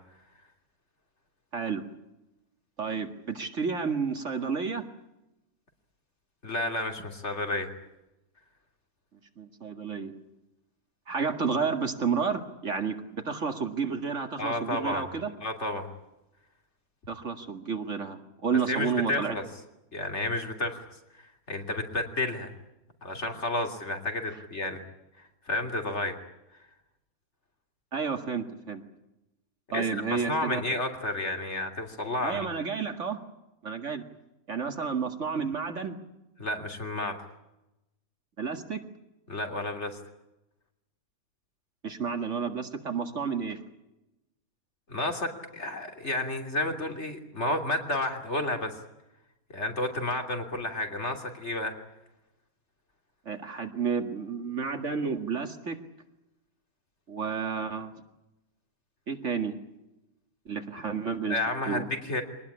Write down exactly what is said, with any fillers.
حلو. طيب بتشتريها من صيدلية؟ لا لا، مش من الصيدلية. مش من صيدلية. حاجة بتتغير باستمرار، يعني بتخلص وتجيب غيرها، اه تخلص وتجيب غيرها طبعا، وكده؟ اه طبعا. تخلص وتجيب غيرها، قلنا بس هي مش صابون وما طلعت. بتخلص، يعني هي مش بتخلص. انت بتبدلها علشان خلاص يبقى محتاجة تت... يعني فاهم، تتغير. ايوه فهمت فهمت. طيب اسأل هي مصنوع من ايه كده. اكتر، يعني هتوصل لها على ايوه ما انا جاي لك اهو. ما انا جاي لك. يعني مثلا مصنوعة من معدن؟ لا مش من معدن. بلاستيك؟ لا ولا بلاستيك. مش معدن ولا بلاستيك، طب مصنوع من ايه؟ ناقصك، يعني زي ما تقول ايه، ما هو مادة واحدة قولها بس. يعني انت قلت معدن وكل حاجة، ناقصك ايه بقى؟ آه، حد... م- معدن وبلاستيك و ايه تاني اللي في الحمام يا عم هديك بنستخدمه؟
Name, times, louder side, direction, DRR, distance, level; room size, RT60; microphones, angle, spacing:
voice 1, 1.5-1.8 2.8-4.9 9.4-10.1 11.1-13.0 13.2-15.3 17.1-19.4 27.9-28.8 29.7-30.6 32.2-33.2 33.6-34.0 34.5-36.0 38.4-38.8 41.8-43.6 53.3-55.8 57.1-57.9 59.1-59.5 60.5-61.4 61.7-61.8, right 5 dB, 55° right, 6 dB, 2.4 m, -31 dB
voice 2, 6.4-7.7 14.4-15.1 15.4-15.9 18.7-19.4 19.9-20.9 21.2-22.5 23.0-24.8 25.5-26.2 29.7-29.9 30.1-32.5 36.4-37.2 39.3-40.0 44.9-48.8 49.5-51.7 61.3-62.2, left 2 dB, 50° left, 4 dB, 3.4 m, -31 dB
24.5 x 19.5 x 9.9 m, 0.94 s
omnidirectional pair, 1.5 m